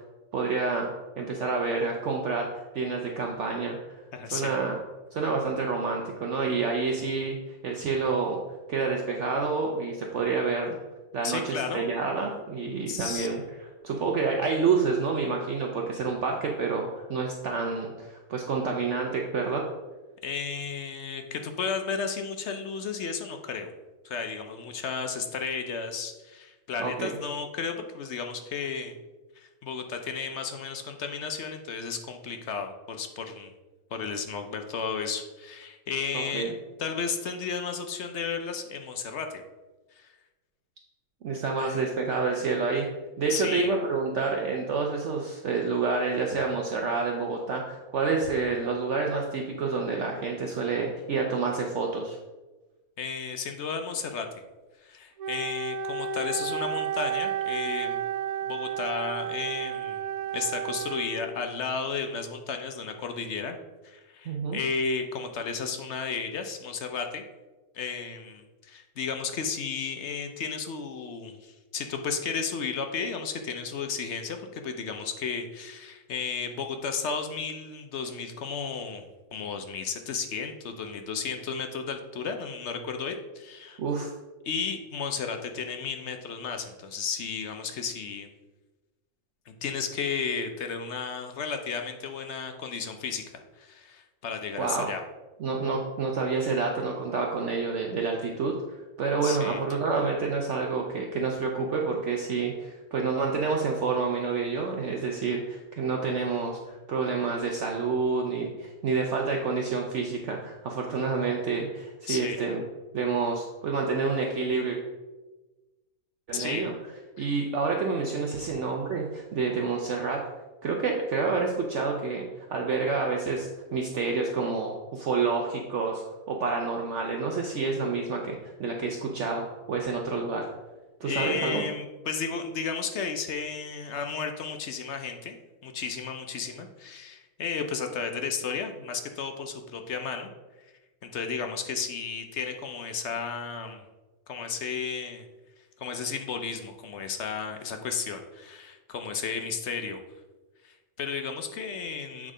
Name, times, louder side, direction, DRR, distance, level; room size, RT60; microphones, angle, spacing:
voice 1, 0.3-4.0 4.3-4.8 5.1-8.4 8.7-10.8 11.1-13.4 13.8-19.7 26.8-27.2 36.1-36.5 41.2-42.9 43.2-52.2 64.3-64.6 83.8-84.1 94.6-94.9 95.4-112.6 112.9-114.8 116.3-116.7 117.2-120.2 120.6-130.5 131.0-131.7, right 4 dB, 60° right, 1 dB, 1.0 m, -28 dB
voice 2, 4.1-4.5 11.2-11.9 12.9-13.3 20.2-23.7 24.0-28.9 29.4-33.5 33.9-36.5 36.8-39.4 39.9-40.1 41.6-41.8 43.3-43.7 53.0-54.3 54.8-58.0 58.5-60.1 60.3-63.6 63.8-67.2 67.7-79.1 79.3-83.8 84.4-88.3 89.5-95.0 99.2-99.6 112.1-112.4 116.3-116.6 117.2-117.3 131.0-135.4 135.6-140.3 141.0-143.8 144.3-145.2 145.8-150.0 150.6-152.3, left 5 dB, 60° left, 5 dB, 0.8 m, -33 dB
Wind instrument woodwind instrument, 55.2-61.6, right 8 dB, 85° right, 1.1 m, -32 dB
8.6 x 3.6 x 4.9 m, 1.2 s
omnidirectional pair, 1.5 m